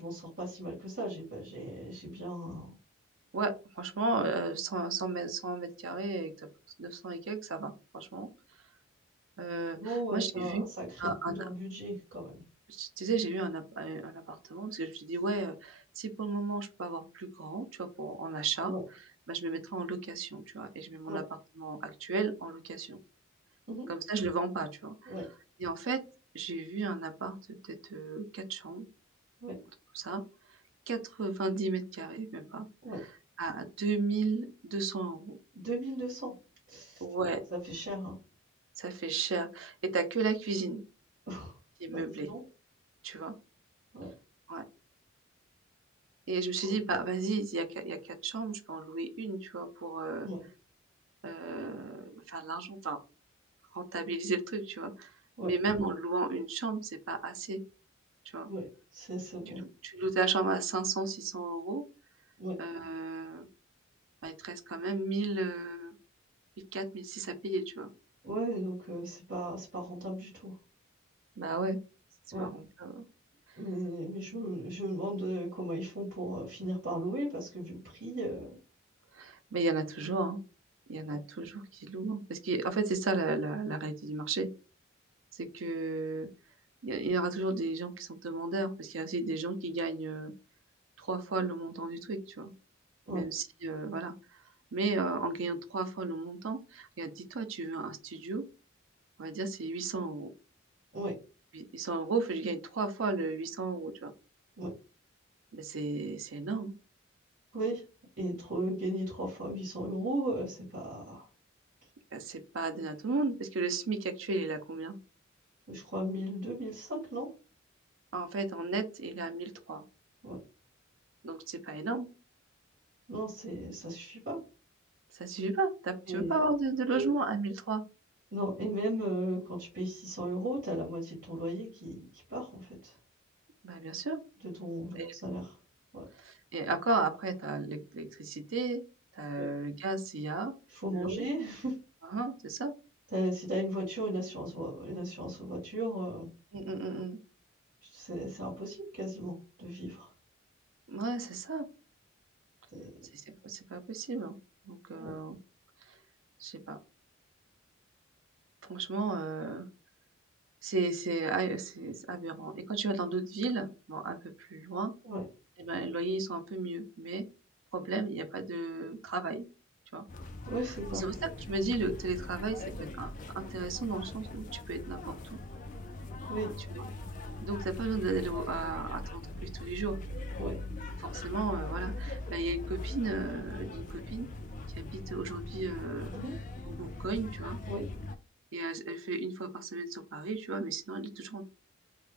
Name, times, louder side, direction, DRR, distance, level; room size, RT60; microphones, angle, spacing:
voice 1, 0.0-2.7 9.8-12.4 18.6-18.8 21.0-21.2 23.7-23.9 25.1-25.3 29.4-29.6 32.8-33.1 35.5-36.4 36.7-37.0 37.5-38.2 41.3-41.5 41.9-42.4 43.9-44.1 50.2-50.5 55.4-55.5 58.5-59.7 62.4-62.6 68.2-70.5 72.3-72.5 73.6-78.6 93.1-93.2 100.9-101.2 104.6-104.8 107.5-107.8 108.2-111.2 115.7-117.3 120.2-120.4 123.1-124.4 126.1-126.3 126.9-127.2 128.3-133.0 134.4-135.5 135.9-136.1 139.3-139.5 140.7-141.8 143.1-146.3 147.8-150.1 152.7-152.9 155.0-155.2 165.0-165.2 170.5-171.0 176.3-176.5 180.4-180.6 186.1-186.3 187.7-187.9, right 1 dB, 55° right, -3 dB, 1.6 m, -36 dB
voice 2, 3.3-6.5 6.8-8.3 9.4-10.6 11.0-11.3 12.7-18.7 19.3-21.2 21.6-23.0 23.9-25.1 25.6-26.0 26.3-28.9 29.9-30.2 30.9-32.7 33.4-35.4 37.0-37.4 38.8-40.8 41.8-42.3 43.0-43.3 44.5-44.6 46.3-50.3 51.2-53.0 53.7-55.1 55.4-57.6 58.3-58.5 59.6-61.8 62.6-63.5 64.2-66.0 66.7-67.9 71.4-71.8 72.4-73.1 79.1-80.4 80.9-84.5 85.3-86.3 86.8-90.3 91.0-92.5 93.1-94.1 94.7-98.4 99.2-100.3 101.5-104.1 105.5-106.7 112.1-115.0 118.1-119.8 121.2-122.1 125.1-127.8 133.6-134.2 135.0-135.1 136.2-138.8 139.1-140.5 140.9-141.3 142.1-142.7 146.5-147.2 150.9-151.7 153.1-154.3 154.6-155.4 156.4-156.8 158.7-159.6 160.6-164.9 165.6-167.2 167.7-169.4 169.9-170.1 170.9-171.1 171.5-173.1 173.3-175.4 176.7-176.8 177.4-180.0 181.0-184.3 184.7-186.1 186.7-187.6 188.5-191.4, right 3 dB, 80° right, 9 dB, 0.6 m, -34 dB
sound 1, 170.1-188.1, left 2 dB, 40° left, 0.4 m, -41 dB
3.3 x 2.2 x 3.4 m, 0.31 s
head